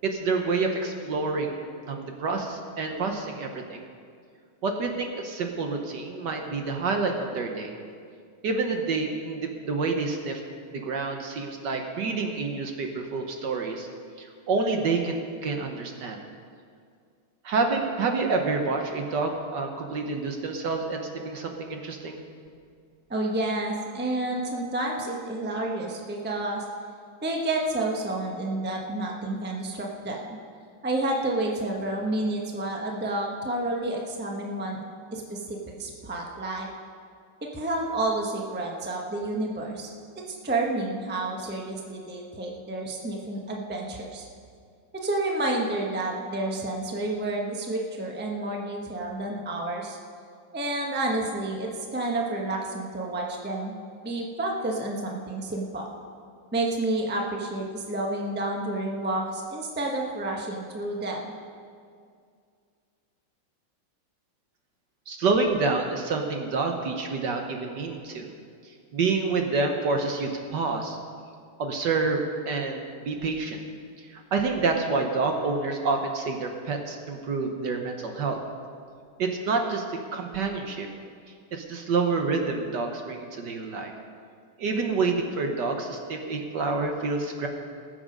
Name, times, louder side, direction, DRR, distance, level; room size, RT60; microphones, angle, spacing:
voice 1, 0.0-3.8 4.6-7.7 8.4-10.4 10.7-13.9 14.2-16.2 17.4-22.2 65.1-68.3 68.6-71.0 71.6-73.7 74.0-78.4 79.2-80.9 81.5-83.9 84.6-87.5, right 4 dB, 60° right, 3 dB, 1.5 m, -28 dB
voice 2, 23.1-26.6 27.2-30.2 30.8-34.8 35.1-36.7 37.5-39.9 40.1-44.2 45.0-50.0 50.5-55.9 56.5-61.3, right 2 dB, 5° right, 0 dB, 0.8 m, -30 dB
19.5 x 7.5 x 5.3 m, 2.2 s
omnidirectional pair, 2.3 m